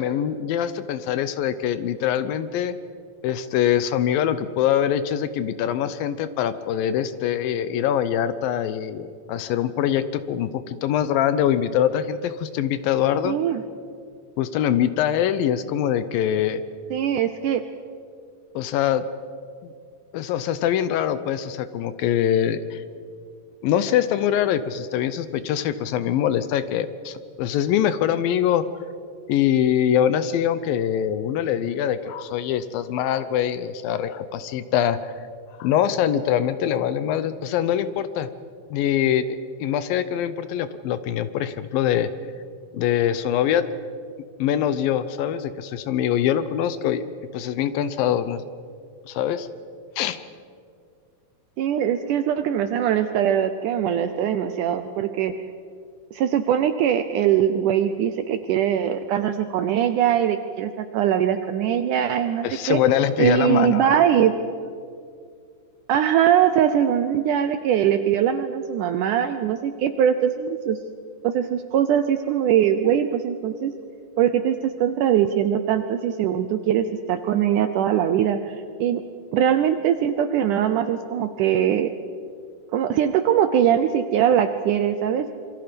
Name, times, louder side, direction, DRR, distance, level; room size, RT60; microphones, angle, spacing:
voice 1, 0.0-2.7 3.2-13.4 14.4-16.6 18.6-19.0 19.6-19.7 20.1-22.8 23.6-28.6 29.3-35.1 35.6-38.3 38.7-39.2 39.6-42.1 42.7-43.6 44.4-47.0 47.3-48.4 49.1-49.5 50.0-50.2 62.4-64.0, left 10 dB, 75° left, 13 dB, 2.4 m, -23 dB
voice 2, 13.2-13.6 16.9-17.6 51.6-55.3 56.1-62.8 63.2-64.3 65.9-70.8 71.2-73.7 74.2-79.0 79.3-81.9 82.7-85.3, right 9 dB, 75° right, 9 dB, 1.9 m, -21 dB
27.0 x 24.0 x 5.2 m, 2.2 s
omnidirectional pair, 4.4 m